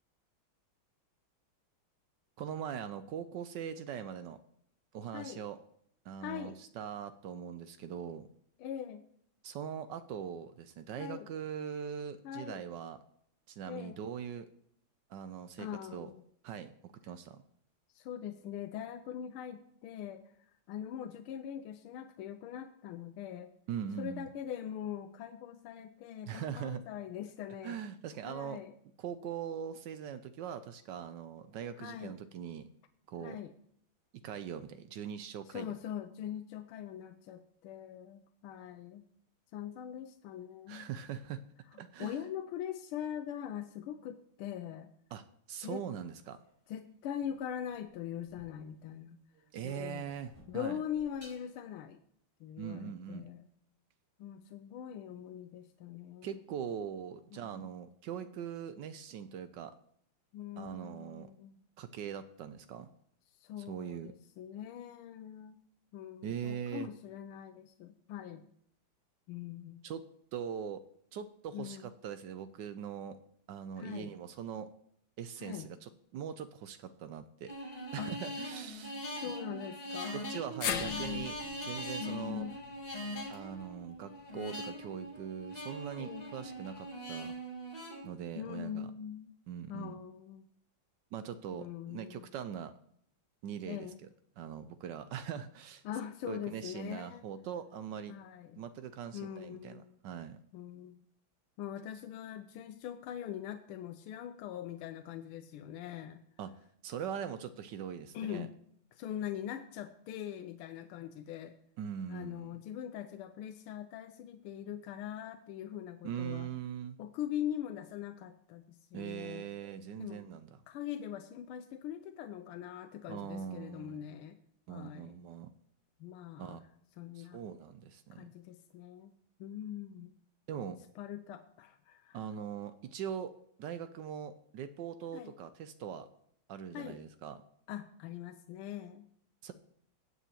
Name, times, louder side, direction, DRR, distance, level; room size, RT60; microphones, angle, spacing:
voice 1, 2.4-4.4 4.9-5.6 6.0-8.3 9.4-13.0 13.5-14.5 15.1-16.1 16.4-17.4 23.7-24.3 26.2-26.8 27.6-28.6 29.0-32.7 33.1-33.4 34.2-35.7 40.7-41.4 41.7-42.2 45.1-46.4 49.5-50.8 52.6-53.3 56.2-59.7 60.6-61.3 61.8-62.9 63.7-64.1 66.2-66.9 69.8-70.0 70.3-70.8 71.1-73.2 73.5-74.7 75.2-77.5 77.9-78.9 80.1-82.5 83.3-87.3 88.0-88.9 89.5-90.0 91.1-92.7 93.4-93.9 94.4-95.8 96.2-98.1 98.6-100.4 106.4-108.5 111.8-112.6 116.0-117.0 118.9-120.5 123.1-124.0 124.7-125.5 126.4-126.6 127.1-128.3 130.5-130.8 132.1-133.3 133.6-136.1 136.5-137.4 139.4-139.5, right 8 dB, 75° right, 10 dB, 1.1 m, -41 dB
voice 2, 6.2-6.6 8.6-9.0 11.0-11.3 12.2-12.7 13.7-14.0 15.6-16.2 17.9-20.2 20.7-23.5 24.0-27.8 28.2-28.7 31.8-32.2 33.2-33.5 35.5-39.0 39.5-40.9 42.0-44.9 45.6-45.8 46.7-49.2 49.6-50.1 50.5-52.0 52.4-53.5 54.2-56.4 57.3-57.7 60.3-61.6 63.4-65.6 65.9-68.5 69.3-69.8 71.5-71.9 73.8-74.1 75.4-75.7 78.0-78.1 79.1-80.4 80.8-81.3 82.0-82.6 86.0-86.3 88.3-89.3 89.7-90.5 91.5-92.3 93.6-94.0 95.8-97.2 98.1-98.6 99.1-100.0 100.5-101.0 101.6-106.2 108.1-108.5 108.9-111.5 112.1-116.5 117.0-119.4 120.0-120.2 120.7-124.4 124.7-125.2 126.0-126.6 127.0-127.4 128.1-129.1 129.4-130.1 131.0-132.2 135.1-135.3 136.7-137.0 137.7-139.1, left 10 dB, 90° left, 9 dB, 1.5 m, -42 dB
sound 1, 45.7-48.9 49.3-51.5, left 1 dB, 10° right, 5.1 m, -59 dB
sound 2, 77.5-88.0, equal, 20° left, 1.7 m, -42 dB
sound 3, 80.6-84.9 85.2-85.3 86.5-86.6, left 8 dB, 70° left, 1.6 m, -41 dB
15.5 x 8.2 x 2.9 m, 0.68 s
omnidirectional pair, 2.3 m